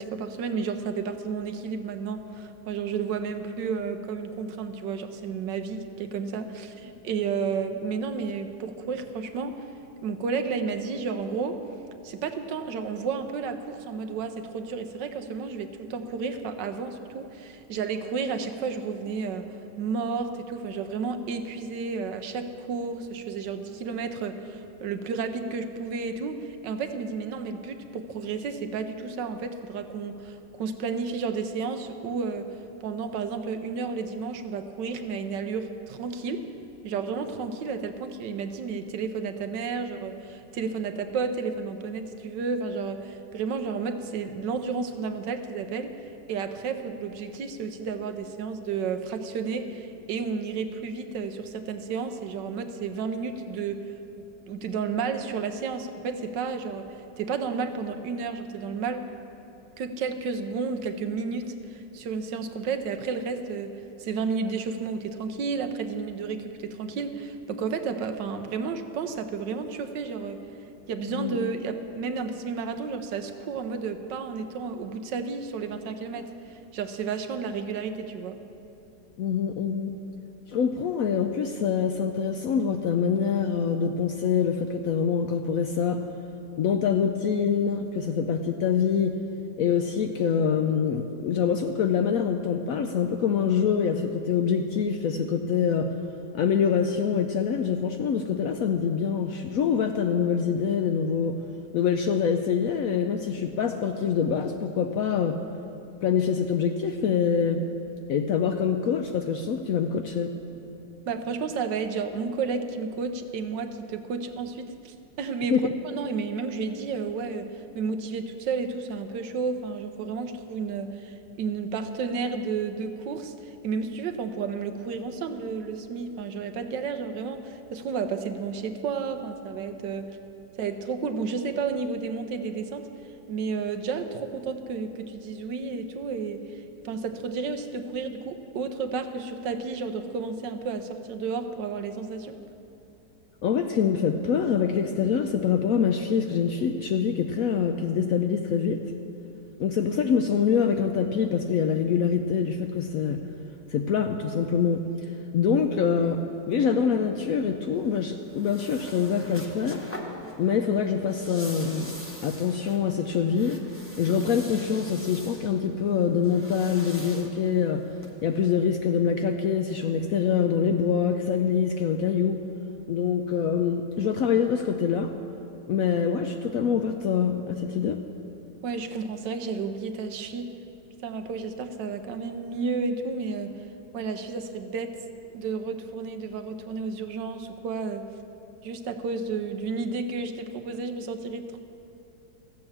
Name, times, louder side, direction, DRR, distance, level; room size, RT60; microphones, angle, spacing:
voice 1, 0.0-9.7 10.0-11.6 12.0-32.6 32.8-36.5 36.8-46.0 46.3-53.8 54.2-56.9 57.2-59.1 59.8-63.7 64.0-70.4 70.9-78.4 111.1-115.6 115.8-130.2 130.6-132.9 133.3-142.4 178.6-180.5 181.0-183.5 183.9-185.0 185.3-188.0 188.6-191.6, right 5 dB, 85° right, 7 dB, 1.4 m, -32 dB
voice 2, 71.0-71.4 79.2-79.9 80.5-86.0 86.6-89.1 89.6-95.9 96.3-101.4 101.7-105.4 106.0-107.6 108.1-110.3 115.5-115.7 143.4-148.8 149.6-153.2 153.7-154.8 155.3-159.8 160.4-162.0 162.2-163.6 164.0-167.8 168.2-172.4 172.9-175.1 175.7-178.0, left 7 dB, 75° left, 6 dB, 0.8 m, -25 dB
sound 1, 157.8-168.5, left 1 dB, 10° left, 0.7 m, -44 dB
14.5 x 7.7 x 7.2 m, 2.8 s
omnidirectional pair, 1.9 m